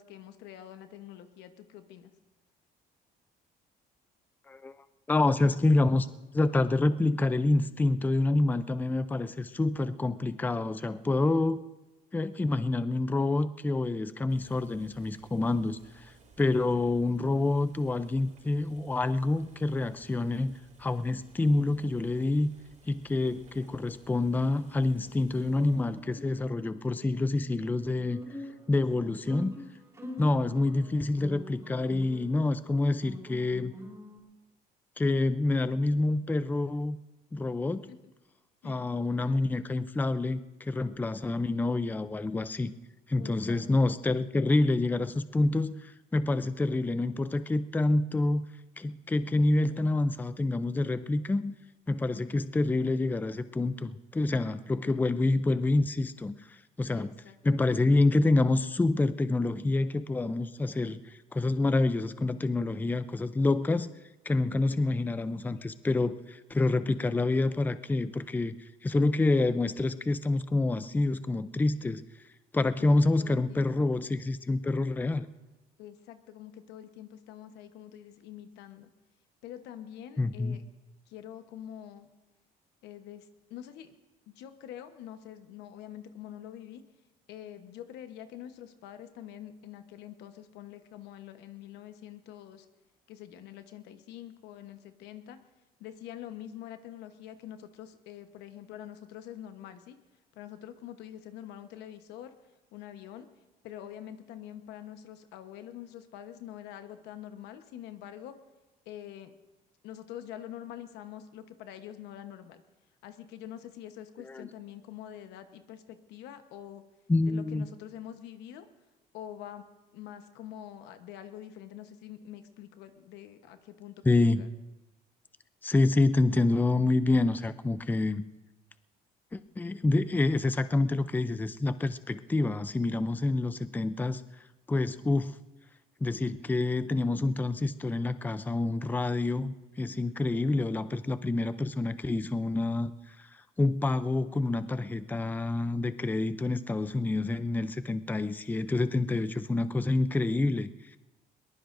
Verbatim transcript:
que hemos creado en la tecnología. ¿Tú qué opinas? No, o sea, es que digamos, tratar de replicar el instinto de un animal también me parece súper complicado. O sea, puedo eh, imaginarme un robot que obedezca a mis órdenes, a mis comandos, pero un robot o alguien que, o algo que reaccione a un estímulo que yo le di y que, que corresponda al instinto de un animal que se desarrolló por siglos y siglos de, de evolución, no, es muy difícil de replicar y no, es como decir que que me da lo mismo un perro robot a una muñeca inflable que reemplaza a mi novia o algo así. Entonces, no, es ter- terrible llegar a esos puntos, me parece terrible. No importa qué tanto, qué, qué, qué nivel tan avanzado tengamos de réplica, me parece que es terrible llegar a ese punto. Pues, o sea, lo que vuelvo y vuelvo e insisto. O sea, me Exacto. parece bien que tengamos súper tecnología y que podamos hacer cosas maravillosas con la tecnología, cosas locas que nunca nos imagináramos antes, pero, pero replicar la vida ¿para qué? Porque eso lo que demuestra es que estamos como vacíos, como tristes. ¿Para qué vamos a buscar un perro robot si existe un perro real? Exacto, como que todo el tiempo estamos ahí, como tú dices, imitando. Pero también Ujú. eh, quiero como, eh, des- no sé si, yo creo, no sé, no, obviamente como no lo viví, eh, yo creería que nuestros padres también en aquel entonces, ponle como en, lo- en mil novecientos, qué sé yo, en el ochenta y cinco, en el setenta, decían lo mismo de la tecnología que nosotros, eh, por ejemplo, para nosotros es normal, ¿sí? Para nosotros, como tú dices, es normal un televisor, un avión, pero obviamente también para nuestros abuelos, nuestros padres no era algo tan normal. Sin embargo, eh, nosotros ya lo normalizamos, lo que para ellos no era normal. Así que yo no sé si eso es cuestión también como de edad y perspectiva o de lo que Mm, nosotros hemos vivido o va más como a- de algo diferente. No sé si me explico de a qué punto quiero Sí, llegar. sí, sí, te entiendo muy bien. O sea, como que Eh, de- eh, es exactamente lo que dices, es la perspectiva. Si miramos en los setentas, pues, uff, decir que teníamos un transistor en la casa o un radio es increíble. O la, per- la primera persona que hizo una, un pago con una tarjeta de crédito en Estados Unidos en el setenta y siete o setenta y ocho fue una cosa increíble.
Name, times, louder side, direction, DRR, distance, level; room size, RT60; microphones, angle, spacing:
voice 1, 0.0-2.1 16.6-16.9 28.7-29.5 37.9-38.0 38.6-38.9 43.2-43.6 56.9-57.6 64.7-65.0 72.6-73.9 75.8-78.9 79.4-80.6 81.1-82.1 82.8-84.0 84.3-86.8 87.3-92.7 93.1-95.4 95.8-100.0 100.3-102.3 102.7-103.3 103.6-108.4 108.9-109.3 109.8-112.6 113.0-116.8 117.2-118.7 119.1-119.7 119.9-124.5, left 11 dB, 90° left, 9 dB, 1.1 m, -46 dB
voice 2, 5.1-6.1 6.3-11.6 12.1-16.1 16.4-22.5 22.9-28.2 28.7-29.5 30.2-33.7 35.0-37.0 37.3-37.9 38.6-42.7 43.1-48.5 48.8-51.5 51.9-57.1 57.4-63.9 64.3-72.0 72.5-75.3 80.2-80.6 114.2-114.5 117.1-117.7 124.0-124.4 125.6-128.2 129.3-134.2 134.7-135.3 136.0-151.0, left 2 dB, 10° left, 13 dB, 0.4 m, -27 dB
Boiling, 14.3-26.1, right 3 dB, 45° right, 4.6 m, -58 dB
Guitar, 24.6-34.2, left 1 dB, 15° right, 4.7 m, -45 dB
22.0 x 19.5 x 2.6 m, 1.1 s
cardioid pair, 110°, 17 cm